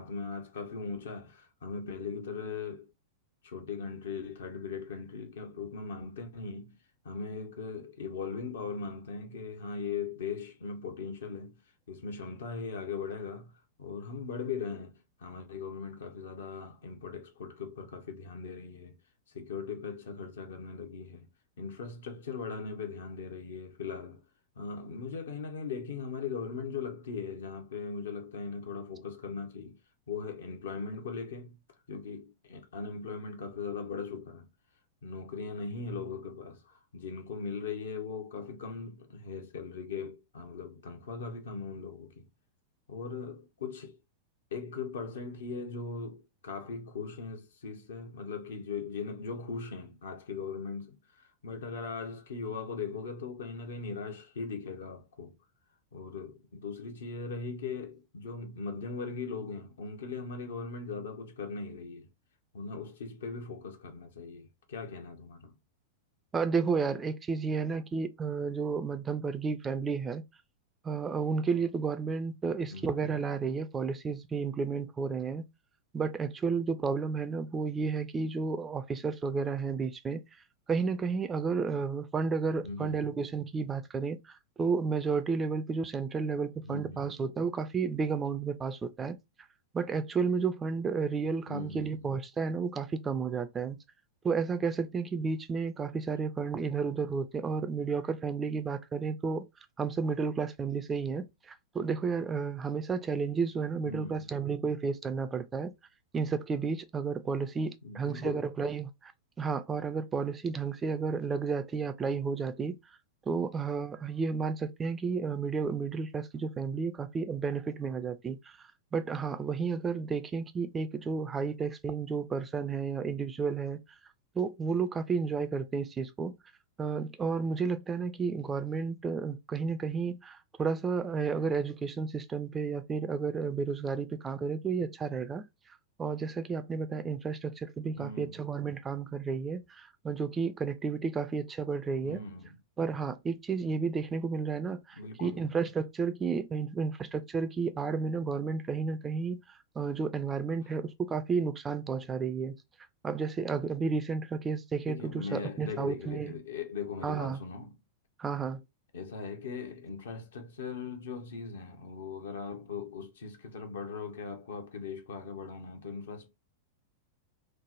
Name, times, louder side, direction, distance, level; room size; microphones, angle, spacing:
voice 1, 0.0-2.9 3.4-6.7 7.0-11.6 11.9-13.5 13.8-19.0 19.3-21.3 21.6-24.2 24.6-29.8 30.1-31.6 31.9-34.5 35.0-42.2 42.9-44.0 44.5-55.3 55.9-62.1 62.5-65.5 72.7-73.0 82.6-83.1 86.7-87.2 91.5-92.0 103.8-104.3 107.8-108.4 138.0-138.4 142.0-142.6 144.9-145.4 154.9-157.8 158.9-166.3, left 5 dB, 65° left, 0.7 m, -39 dB
voice 2, 66.3-70.2 70.8-75.4 75.9-80.2 80.7-89.2 89.7-93.8 94.2-99.4 99.8-105.7 106.1-109.1 109.4-113.0 113.3-123.8 124.4-126.4 126.8-135.5 136.0-142.2 142.8-152.6 153.0-156.3 157.0-157.4 158.2-158.6, right 5 dB, 20° right, 0.3 m, -32 dB
3.2 x 2.0 x 2.4 m
figure-of-eight pair, 95°, 0 cm